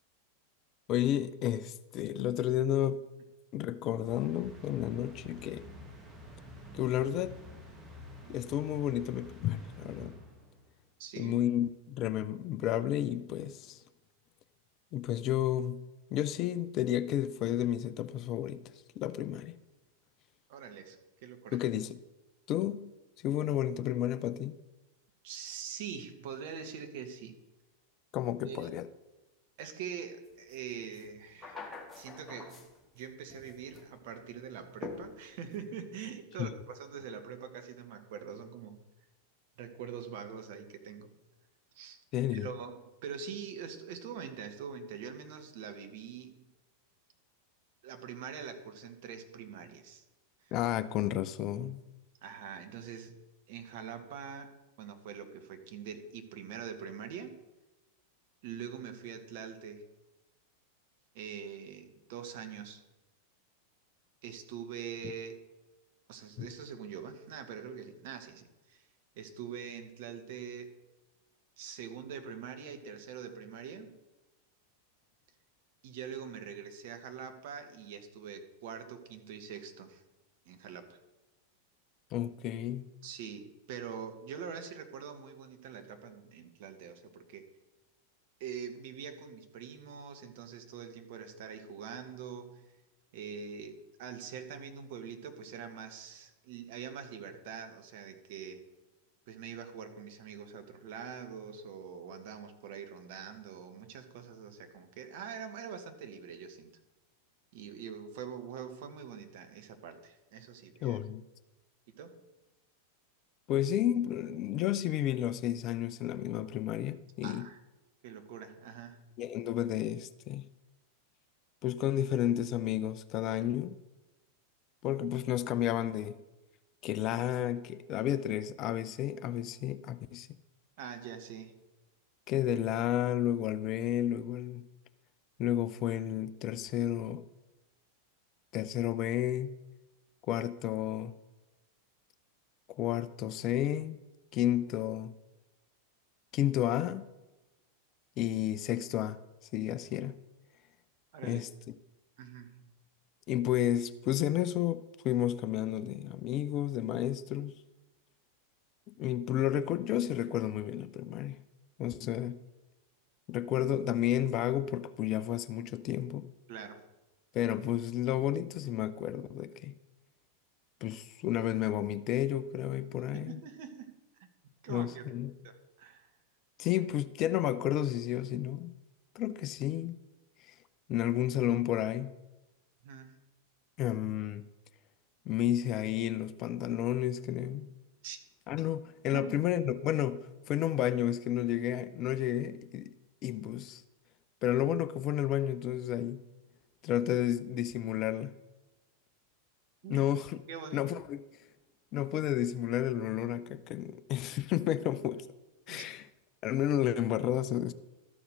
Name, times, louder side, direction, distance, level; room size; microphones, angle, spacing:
voice 1, 0.9-3.0 3.5-5.6 6.7-7.3 8.3-10.1 11.2-13.8 14.9-15.8 16.1-18.6 19.0-19.6 21.5-22.0 22.5-22.9 23.2-24.6 28.1-28.8 36.4-36.5 42.1-42.5 50.5-51.8 66.4-66.5 82.1-82.8 110.8-111.2 113.5-117.5 119.2-120.4 121.6-123.8 124.8-126.2 126.8-130.3 132.3-134.7 135.4-137.2 138.5-139.5 140.3-141.1 142.8-144.0 144.3-145.1 146.3-147.1 148.2-149.2 149.5-150.2 151.2-151.5 153.3-157.5 158.9-161.4 161.8-162.4 163.3-166.3 167.3-169.7 170.8-173.4 174.7-175.3 176.6-178.7 179.2-179.9 180.5-180.6 180.9-182.1 183.8-184.4 185.3-187.7 188.5-192.9 193.2-193.8 194.4-196.2 196.8-198.3 199.9-200.4 200.7-201.2 201.9-205.3 205.7-206.0 206.4-207.7, left 12 dB, 35° left, 0.4 m, -31 dB
sound 1, 4.0-10.7, left 1 dB, 20° right, 1.8 m, -50 dB
voice 2, 11.0-11.4 20.5-21.6 25.2-27.4 28.4-28.8 29.6-32.7 32.9-38.8 39.6-41.1 41.7-42.0 42.3-46.5 47.8-50.0 50.4-50.5 52.2-53.2 53.5-57.3 58.4-59.8 61.1-62.8 64.2-65.4 66.1-68.9 69.1-70.7 71.6-73.9 75.8-80.0 80.4-81.0 83.0-87.5 88.4-92.6 93.1-98.6 99.3-106.7 107.5-111.0 111.9-112.2 117.2-117.6 118.0-119.0 130.8-131.5 151.1-151.4 152.2-152.6 166.5-166.8 173.1-174.0 174.6-175.0 175.4-176.1 182.8-183.2 188.0-188.2 189.1-189.4 199.8-200.0 200.5-200.8 205.7-205.9, right 7 dB, 50° right, 1.2 m, -44 dB
sound 2, 30.5-30.6 30.9-33.0 33.3-33.9 34.8-35.6, left 4 dB, 15° left, 1.6 m, -45 dB
13.0 x 4.9 x 6.5 m
figure-of-eight pair, 90°, 0 cm